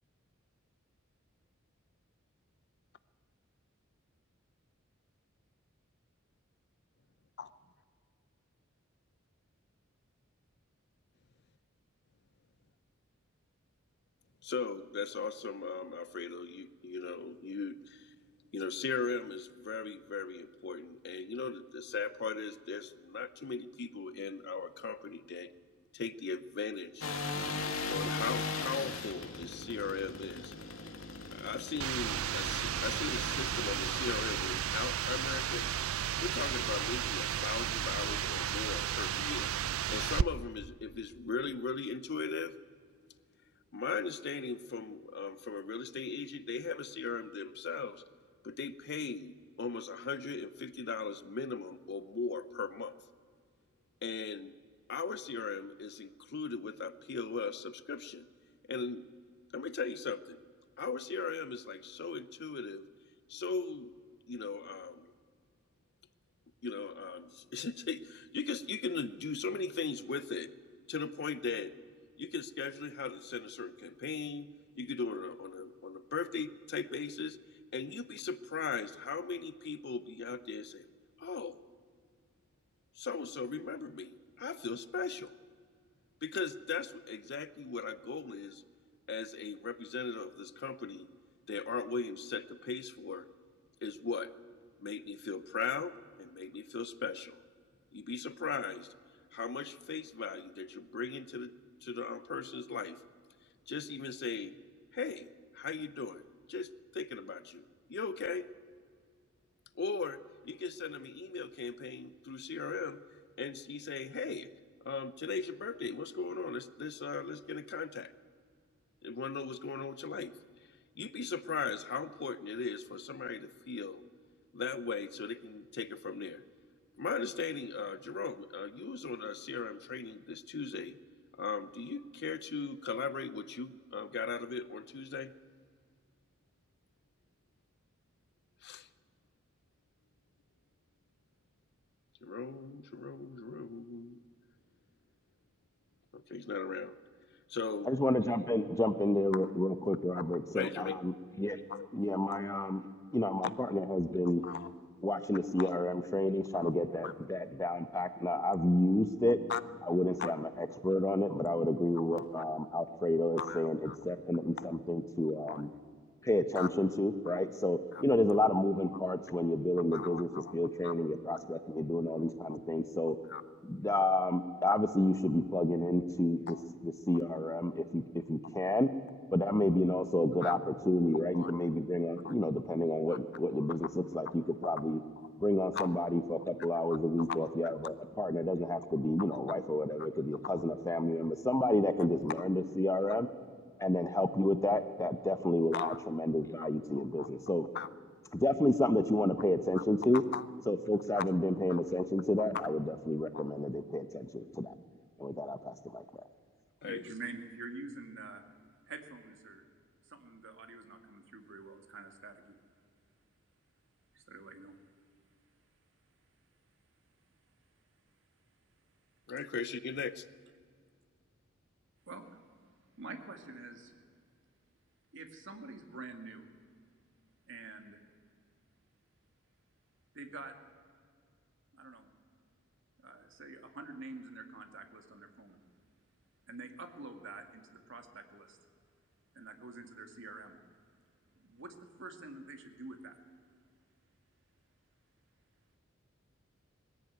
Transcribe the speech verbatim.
So that's awesome, um, Alfredo. You you know you you know C R M is very very important, and you know the, the sad part is there's not too many people in our company that take the advantage on how powerful the C R M is. I've seen I've seen a system of the C R M without America. We're talking about maybe a thousand dollars or more per year, and some of them is if it's really really intuitive. My understanding from um, from a real estate agent, they have a C R M themselves, but they pay almost one hundred fifty dollars minimum or more per month. And our C R M is included with our P O S subscription. And let me tell you something. Our C R M is like so intuitive, so, you know, um, you know, uh, you can you can do so many things with it to the point that you can schedule how to send a certain campaign. You can do it on a, on a, on a birthday type basis. And you'd be surprised how many people be out there saying, oh, so-and-so remembered me. I feel special. Because that's exactly what our goal is as a representative of this company that Art Williams set the pace for, is what? Make me feel proud and make me feel special. You'd be surprised how much face value that you're bringing to the to the um, person's life. Just even say, hey, how you doing? Just thinking about you. You okay? Or you can send them an email campaign through C R M and you say, hey, um, today's your birthday. What's going on? Let's let's uh, let's get in contact. You want to know what's going on with your life. You'd be surprised how important it is for somebody to feel that way so they can take it from there. From my understanding, uh, Jerome, uh, you was on a C R M training this Tuesday. Um, do you care to collaborate what you uh, got out of it on Tuesday? Jerome, Jerome, Jerome. Okay, he's not around. I So, just want to jump in, jump in there real, real quick, Robert. So, Benjamin. um, yeah, yeah, my, um, you know, my partner has been watching the C R M trainings, trying to get that that down packed. Now, I've used it. I wouldn't say I'm an expert on it, but I would agree with what um, Alfredo is saying. It's definitely something to um, pay attention to, right? So, you know, there's a lot of moving parts when you're building the business, you're skill training, you're prospecting, you're doing all these kind of things. So, um, obviously, you should be plugging into this, the C R M if you if you can, but that may be an also a good opportunity, right? You can maybe bring on, you know, depending on what what your business looks like, you could probably bring on somebody for a couple hours a week, or if you have a, a partner, it doesn't have to be, you know, a wife or whatever, it could be a cousin or family member, somebody that can just learn the C R M and then help you with that. That definitely will add tremendous value to your business. So definitely something that you want to pay attention to. So if folks haven't been paying attention to that, I would definitely recommend that they pay attention to that. And with that, I'll pass the mic back. Hey, Jermaine, if you're using uh, headphones or something, the audio is not coming through very well. It's kind of staticky. Just thought I'd let you know. All right, Chris, you get next. Well, my question is, if somebody's brand new and they've got, I don't know, uh, say one hundred names in their contact list on their phone, and they upload that into the prospect list, and that goes into their C R M, what's the first thing that they should do with that?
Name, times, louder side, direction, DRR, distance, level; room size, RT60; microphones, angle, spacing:
voice 1, 14.4-18.1 18.5-25.5 25.9-27.1 27.9-30.5 31.3-35.7 36.2-39.5 39.9-42.5 43.7-48.0 48.4-53.0 54.0-54.5 54.9-58.3 58.7-59.1 59.5-60.4 60.8-62.9 63.3-63.9 64.3-65.1 66.6-70.5 70.9-71.7 72.2-74.5 74.8-77.4 77.7-80.9 81.2-81.6 83.0-85.3 86.2-88.6 89.1-91.1 91.5-93.2 93.8-94.3 94.8-97.4 97.9-98.9 99.3-101.5 101.8-103.0 103.7-104.5 104.9-105.3 105.5-106.2 106.5-107.6 107.9-108.5 109.8-113.0 113.4-114.5 114.8-118.1 119.0-120.3 121.0-124.0 124.5-126.4 127.0-131.0 131.4-135.3 138.6-138.9 142.2-144.2 146.1-147.0 147.5-147.9 149.4-149.5 150.1-151.0 151.7-151.9 152.3-152.4 153.4-153.5 154.2-154.7 155.6-155.7 156.5-156.7 157.0-157.2 159.5-159.6 160.2-160.4 162.1-162.3 163.4-164.0 164.6-164.7 165.5-165.6 166.6-166.7 167.9-168.0 169.9-170.5 170.8-170.9 172.5-172.6 173.3-173.4 176.5-176.6 180.4-180.6 181.3-181.5 182.2-182.3 183.1-183.2 183.8-183.9 185.2-185.3 185.7-185.9 187.2-187.5 189.2-189.4 190.0-190.1 190.5-190.6 192.3-192.4 193.0-193.1 195.7-196.0 196.6-196.7 197.0-197.3 197.7-197.9 199.7-199.9 200.1-200.5 201.1-201.2 201.7-201.8 202.4-202.6 203.3-203.5 206.8-207.1 219.3-220.3, left 5 dB, 55° left, 16 dB, 0.6 m, -38 dB
sound 1, 27.0-34.6, left 3 dB, 85° left, 2.2 m, -39 dB
sound 2, 31.8-40.2, right 9 dB, 85° right, 0.5 m, -34 dB
voice 2, 147.9-151.1 151.4-151.6 151.9-152.8 153.1-154.4 155.0-159.4 159.9-165.7 166.2-173.1 173.6-176.4 176.8-178.9 179.3-185.0 185.4-193.3 193.8-197.7 198.3-200.2 200.7-204.7 205.2-206.0, left 1 dB, 15° left, 11 dB, 0.7 m, -31 dB
voice 3, 206.8-208.4 208.9-209.6 210.1-212.6 214.1-214.8 222.1-222.4 223.0-223.9 225.1-226.5 227.5-228.0 230.1-230.6 231.7-232.1 233.0-235.6 236.5-238.6 239.4-240.6 241.4-243.2, right 3 dB, 65° right, 7 dB, 2.0 m, -47 dB
21.0 x 15.5 x 9.3 m, 2.1 s
head